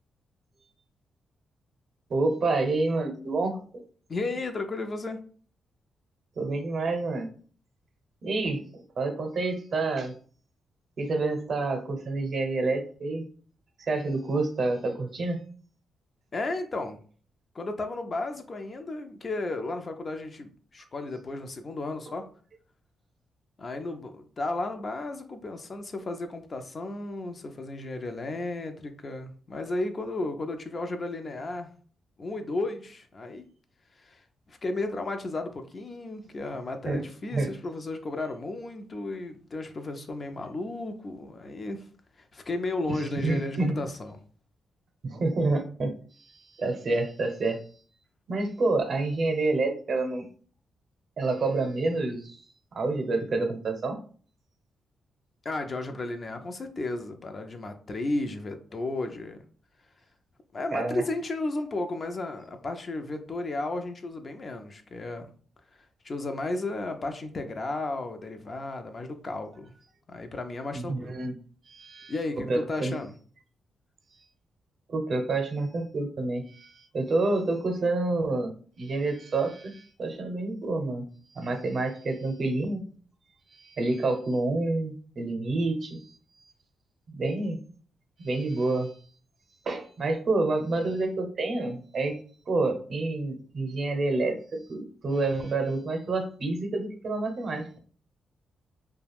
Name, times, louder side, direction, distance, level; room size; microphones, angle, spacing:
voice 1, 2.1-3.8 6.4-7.3 8.2-10.1 11.0-13.3 13.8-15.4 36.8-37.1 37.3-37.5 42.9-43.7 45.0-45.9 46.2-47.6 48.3-50.3 51.2-52.4 52.7-54.0 60.7-61.0 70.7-71.3 71.7-72.9 74.9-81.1 81.4-82.8 83.5-86.0 87.1-87.6 88.2-89.0 89.6-92.2 92.5-97.8, right 2 dB, 55° right, 0.6 m, -28 dB
voice 2, 4.1-5.2 16.3-17.0 17.5-22.2 23.6-31.7 32.2-33.4 34.0-34.2 34.5-41.9 42.3-44.2 55.4-59.4 60.5-65.3 66.0-69.7 70.1-71.2 72.1-73.1, left 2 dB, 45° left, 0.5 m, -34 dB
2.3 x 2.2 x 3.3 m
cardioid pair, 65°, 0 cm